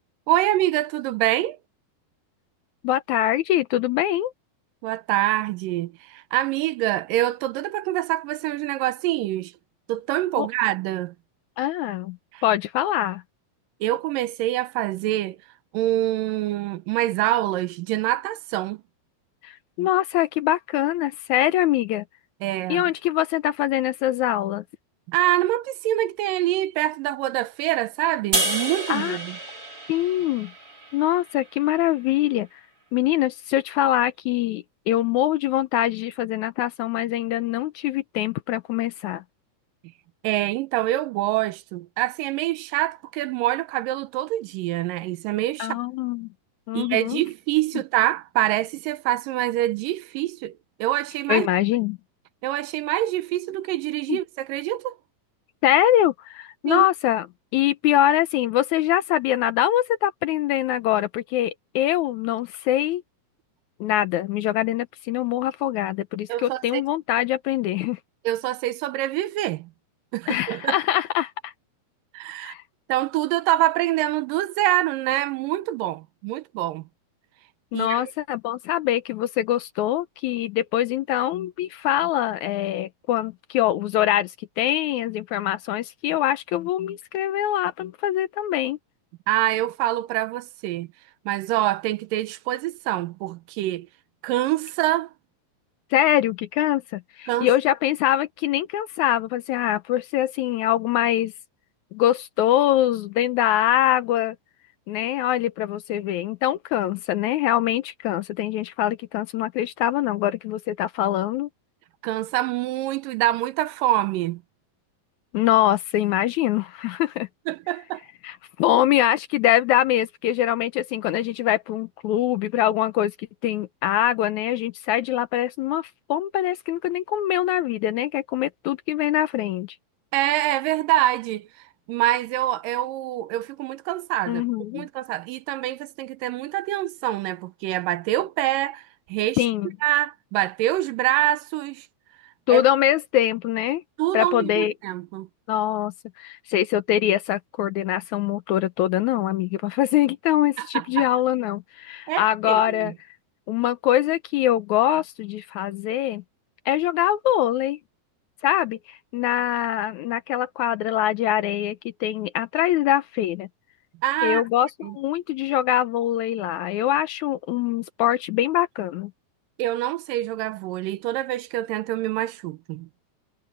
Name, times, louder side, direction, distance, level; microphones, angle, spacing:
voice 1, 0.3-1.6 4.8-9.5 9.9-11.1 12.3-12.4 13.8-15.4 15.7-18.8 22.4-22.8 25.1-29.4 40.2-45.8 46.7-51.5 52.4-55.0 56.7-56.9 66.3-66.6 68.3-69.7 70.1-70.7 72.1-72.5 72.9-76.8 77.7-78.1 89.3-90.9 91.3-93.9 94.2-95.1 97.3-97.5 112.0-114.4 117.5-118.0 130.1-131.5 131.9-134.5 134.7-139.4 139.8-141.9 142.5-142.6 144.0-145.3 150.6-151.0 152.1-152.9 164.0-164.4 164.8-165.0 169.6-172.9, right 15 dB, 75° right, 2.3 m, -25 dB
voice 2, 2.8-4.3 10.4-10.5 11.6-12.2 12.4-13.2 19.4-22.1 22.7-24.6 28.9-29.2 29.9-30.5 30.9-32.6 32.9-39.2 45.6-46.3 46.7-47.2 51.3-52.0 54.1-54.2 55.6-57.3 57.5-63.0 63.8-68.0 70.3-71.5 72.4-72.6 77.7-88.8 95.9-101.3 101.9-104.4 104.9-111.5 115.3-117.3 118.2-129.8 134.3-134.9 139.4-139.7 142.5-143.8 144.1-144.7 145.5-152.9 153.5-156.2 156.7-157.8 158.4-163.5 164.2-169.1, left 13 dB, 80° left, 1.7 m, -23 dB
sound 1, 28.3-31.6, right 1 dB, 25° right, 4.7 m, -29 dB
omnidirectional pair, 4.2 m